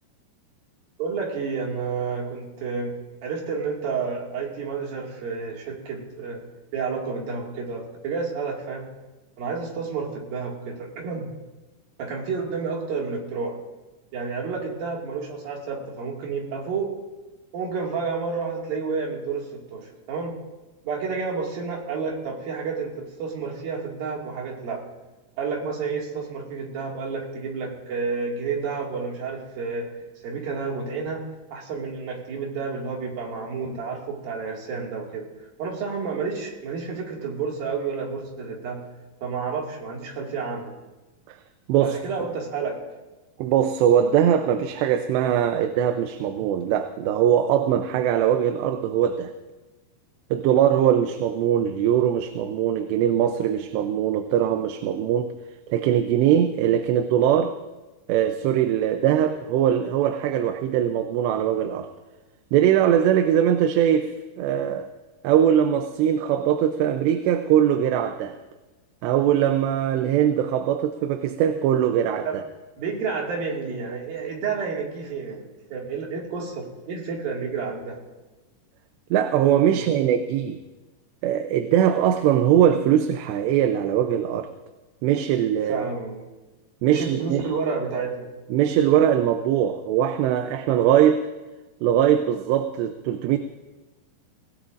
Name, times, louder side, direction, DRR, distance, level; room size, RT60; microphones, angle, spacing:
voice 1, 1.0-3.0 3.2-6.4 6.7-8.9 9.4-11.3 12.0-13.6 14.1-16.9 17.5-20.4 20.8-24.8 25.4-29.9 30.2-31.2 31.5-35.3 35.6-38.8 39.2-40.7 41.8-42.8 72.3-72.4 72.8-78.0 79.7-79.8 85.7-86.3 86.8-88.3, right 5 dB, 60° right, -1 dB, 3.8 m, -30 dB
voice 2, 41.7-42.3 43.4-49.3 50.3-55.3 55.7-57.5 58.1-61.9 62.5-64.1 64.4-64.9 65.2-68.4 69.0-72.4 79.1-80.6 81.2-84.5 85.0-85.9 86.8-87.5 88.5-91.2 91.8-93.4, right 10 dB, 90° right, 7 dB, 2.9 m, -21 dB
26.0 x 17.0 x 2.6 m, 1.2 s
omnidirectional pair, 4.9 m